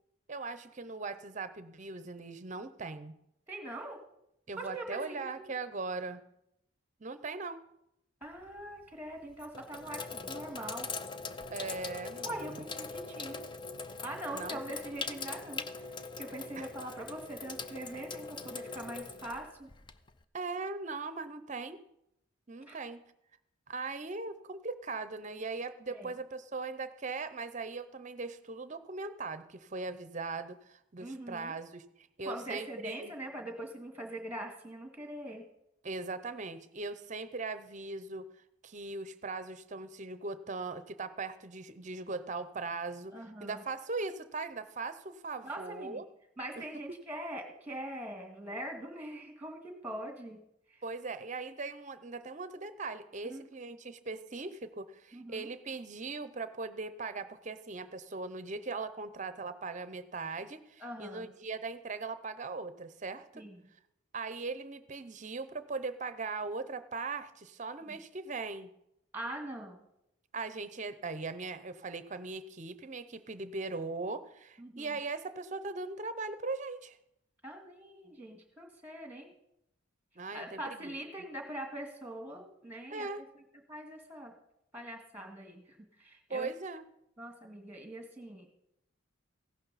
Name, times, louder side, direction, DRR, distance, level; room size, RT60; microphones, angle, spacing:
voice 1, 0.3-3.1 4.5-6.2 7.0-7.6 11.5-12.6 14.3-14.6 16.6-16.7 20.3-21.8 22.5-23.0 23.7-33.1 35.8-38.3 38.6-43.1 43.4-46.1 46.6-46.7 50.8-63.4 64.1-68.7 70.3-77.0 80.2-80.9 82.9-83.2 86.3-86.9, right 3 dB, 35° right, 13 dB, 0.7 m, -39 dB
voice 2, 3.5-4.0 4.6-5.0 5.4-5.5 8.2-10.9 12.2-13.4 13.9-15.6 16.2-19.7 22.7-22.8 25.9-26.1 31.0-31.5 32.3-35.4 43.1-43.6 45.4-46.0 46.4-50.4 50.7-50.8 53.2-53.4 55.1-55.5 60.8-61.3 63.3-63.6 67.9-68.0 69.1-69.8 74.6-75.0 77.4-79.3 80.3-83.2 83.7-84.3 84.7-86.5 87.2-88.5, right 1 dB, 10° right, 3 dB, 1.9 m, -43 dB
Sink (filling or washing), 8.2-8.7 9.3-20.2, left 4 dB, 25° left, 0.4 m, -42 dB
15.5 x 11.5 x 4.1 m, 0.80 s
head